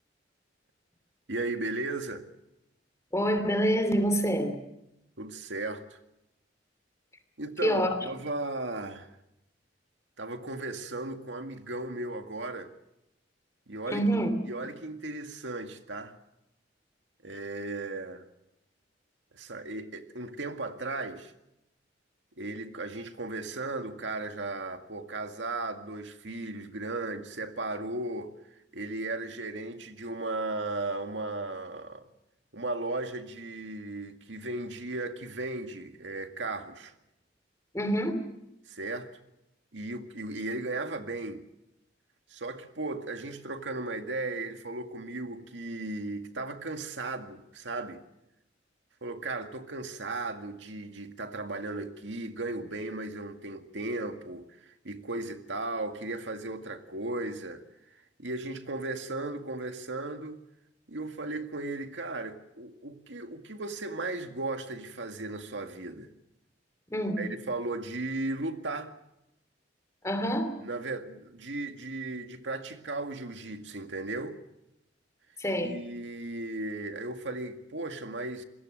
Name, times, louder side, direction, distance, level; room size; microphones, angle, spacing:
voice 1, 1.3-2.3 5.2-6.0 7.4-9.1 10.2-12.7 13.7-14.2 14.5-16.2 17.2-18.2 19.3-21.3 22.4-28.3 28.7-32.1 32.5-36.9 38.7-39.1 39.7-41.4 42.3-48.0 49.0-54.5 54.8-57.6 58.2-60.4 60.9-66.1 67.2-68.9 70.6-74.4 75.6-78.4, right 2 dB, 80° right, 2.1 m, -36 dB
voice 2, 3.1-4.6 7.6-7.9 13.9-14.3 37.7-38.2 66.9-67.2 70.0-70.5 75.4-75.7, equal, 15° left, 3.0 m, -26 dB
26.5 x 22.0 x 6.5 m
head